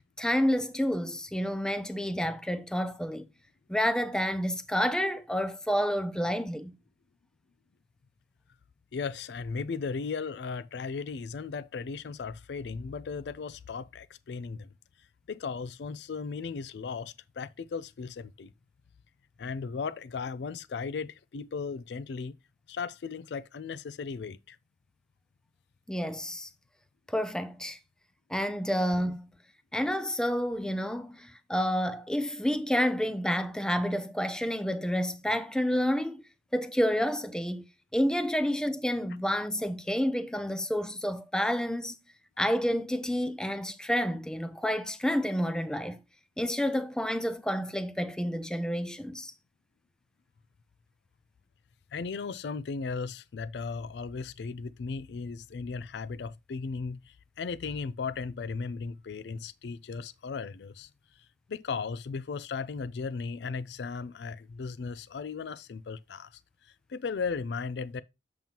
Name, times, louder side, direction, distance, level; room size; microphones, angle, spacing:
voice 1, 0.2-3.3 3.7-6.7 25.9-26.5 27.1-27.8 28.3-29.3 29.7-36.2 36.5-37.7 37.9-42.0 42.4-46.0 46.4-49.3, equal, 5° left, 0.5 m, -29 dB
voice 2, 8.9-14.7 15.3-18.5 19.4-22.4 22.7-24.6 51.9-60.9 61.5-66.3 66.6-68.0, left 5 dB, 80° left, 0.4 m, -36 dB
7.5 x 5.4 x 2.9 m
head